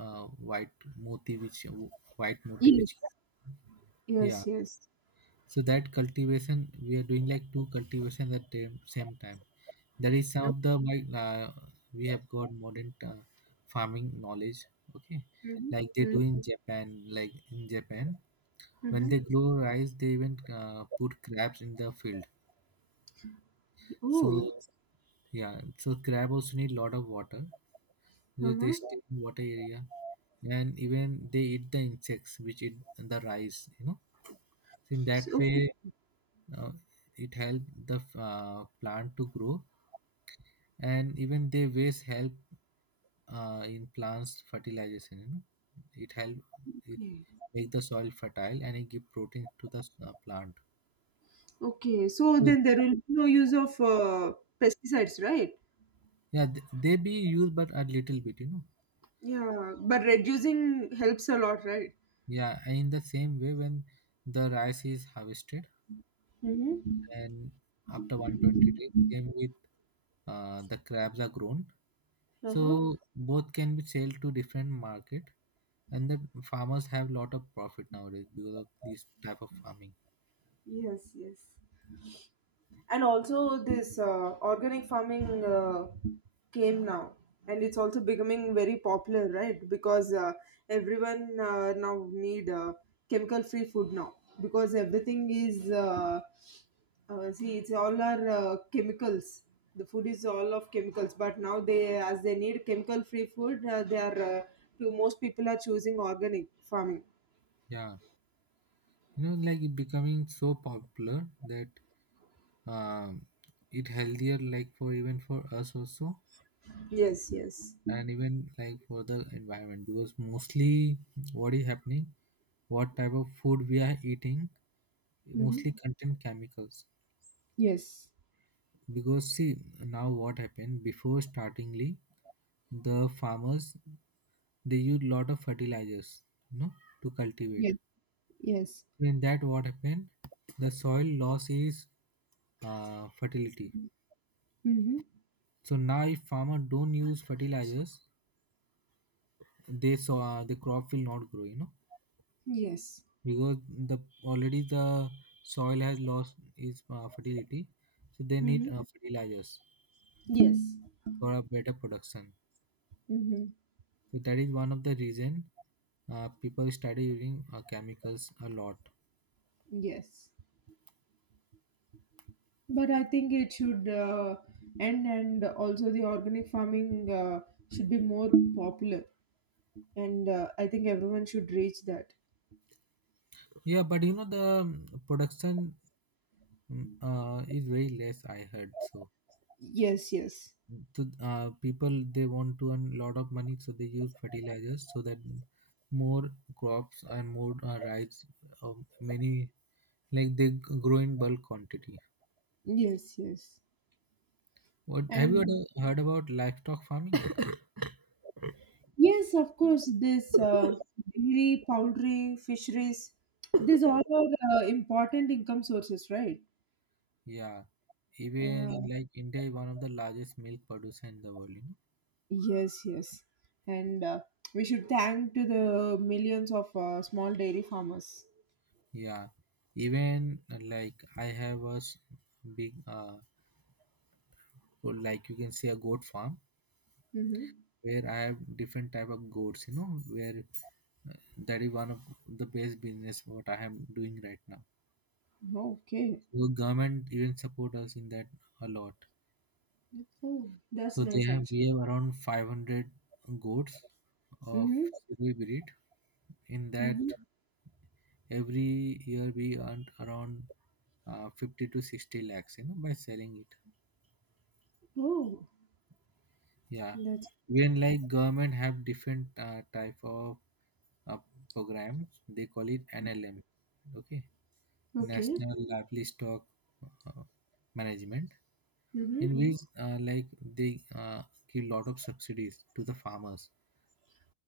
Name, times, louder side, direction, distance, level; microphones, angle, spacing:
voice 1, 0.0-1.9 2.2-2.8 3.5-3.6 4.2-4.5 5.5-9.4 10.0-13.2 13.7-14.6 15.1-15.2 15.7-18.2 18.9-22.2 23.8-23.9 24.2-24.6 25.3-27.5 28.4-29.9 30.4-34.0 34.2-34.3 34.9-35.7 36.5-36.8 37.2-39.6 40.3-40.4 40.8-42.4 43.3-45.4 46.0-46.4 46.9-47.0 47.5-50.5 52.4-52.6 56.3-58.6 62.3-63.9 64.3-65.7 67.1-67.5 67.9-69.5 70.3-71.7 72.5-75.2 75.9-79.9 107.7-108.0 109.2-111.7 112.7-113.2 113.7-116.2 117.9-122.1 122.7-124.5 125.3-126.8 128.9-132.0 132.7-134.0 134.6-136.2 136.5-136.8 137.0-137.6 139.0-140.1 140.6-141.8 142.6-143.7 145.6-148.0 149.7-151.7 153.2-157.7 158.2-159.6 161.2-162.3 164.1-165.5 166.1-168.8 183.3-185.8 186.7-189.0 190.7-195.4 195.9-198.3 198.6-199.5 200.1-202.0 204.9-207.9 208.4-208.5 210.3-210.8 213.5-214.0 217.3-217.6 218.2-221.7 228.9-229.3 229.8-232.0 232.4-233.2 234.8-236.4 237.4-237.5 237.8-240.4 241.0-244.6 246.3-248.3 248.6-248.9 251.0-252.9 253.3-253.8 254.4-254.7 255.2-255.7 256.5-257.0 258.3-260.5 261.1-263.4 266.7-267.0 267.5-270.4 271.1-271.2 271.5-273.4 273.9-274.2 275.0-276.4 277.1-277.2 277.7-278.3 279.2-281.2 281.5-283.5, right 3 dB, 15° right, 1.6 m, -33 dB
voice 2, 4.1-4.7 10.4-10.5 12.1-12.2 15.4-15.7 16.0-16.2 18.8-19.1 23.2-23.4 24.0-24.5 28.4-28.9 29.6-30.1 35.2-35.4 47.0-47.2 51.6-54.4 54.6-55.6 59.2-61.9 65.9-66.0 66.4-67.3 67.9-69.1 72.4-72.8 77.9-78.0 78.8-78.9 79.5-79.6 80.7-81.3 81.9-82.3 82.9-86.2 86.5-87.1 87.4-90.4 90.7-92.8 93.1-96.6 97.1-99.3 99.8-104.5 104.8-106.5 106.7-107.0 116.7-118.1 125.3-125.6 127.6-128.0 137.6-137.8 138.4-138.8 143.7-143.9 144.6-145.0 152.5-153.0 158.4-158.7 160.3-161.3 163.1-163.5 169.7-170.1 172.7-177.4 177.7-179.1 180.0-182.0 186.8-187.0 188.7-188.9 189.6-190.5 197.8-197.9 202.7-203.5 205.1-205.6 209.0-210.7 211.2-213.1 213.6-216.4 218.4-218.9 222.3-223.2 223.7-224.2 224.5-228.2 237.1-237.5 245.4-246.2 249.9-251.4 254.5-254.9 256.8-257.2 265.0-265.5 266.9-267.3 273.0-273.1 274.9-275.4 278.9-279.3, right 6 dB, 60° right, 1.3 m, -30 dB
omnidirectional pair, 1.2 m